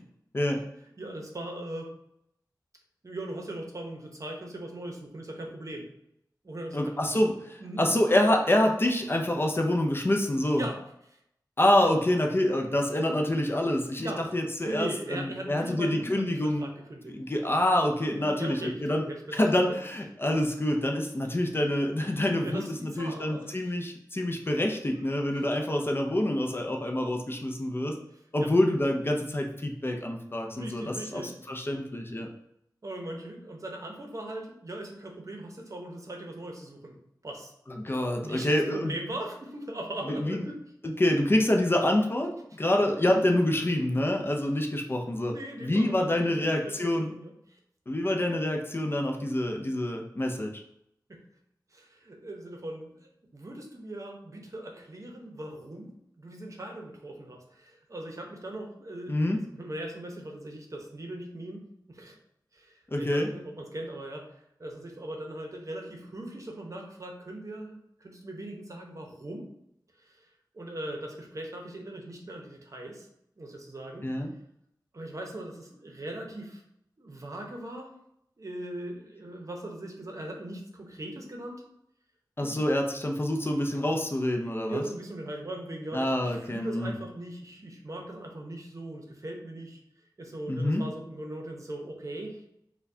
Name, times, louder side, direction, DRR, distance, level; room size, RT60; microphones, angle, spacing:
voice 1, 1.0-1.9 3.0-5.9 6.4-6.9 7.6-8.0 10.6-10.8 11.1-11.2 13.6-14.3 14.6-17.1 18.1-19.8 22.4-23.7 24.9-25.1 28.4-28.5 30.5-31.3 32.8-37.0 37.2-37.5 38.2-40.6 43.0-43.3 45.3-47.6 51.1-51.2 51.7-59.1 59.5-62.1 62.5-69.5 70.0-70.3 70.5-73.1 73.4-74.1 74.9-76.6 77.0-77.9 78.4-81.6 82.4-82.6 84.7-89.8 90.2-92.4, right 1 dB, 45° right, 1 dB, 0.7 m, -40 dB
voice 2, 6.7-10.6 11.6-16.6 17.1-19.0 19.3-27.9 28.3-32.3 37.7-38.9 40.2-40.5 40.8-45.3 45.6-47.1 47.9-50.5 59.1-59.4 62.9-63.3 74.0-74.3 82.4-84.8 85.9-86.9 90.5-90.8, left 1 dB, 30° left, 2 dB, 0.5 m, -26 dB
4.4 x 2.2 x 2.6 m, 0.78 s
wide cardioid pair, 70°, 7 cm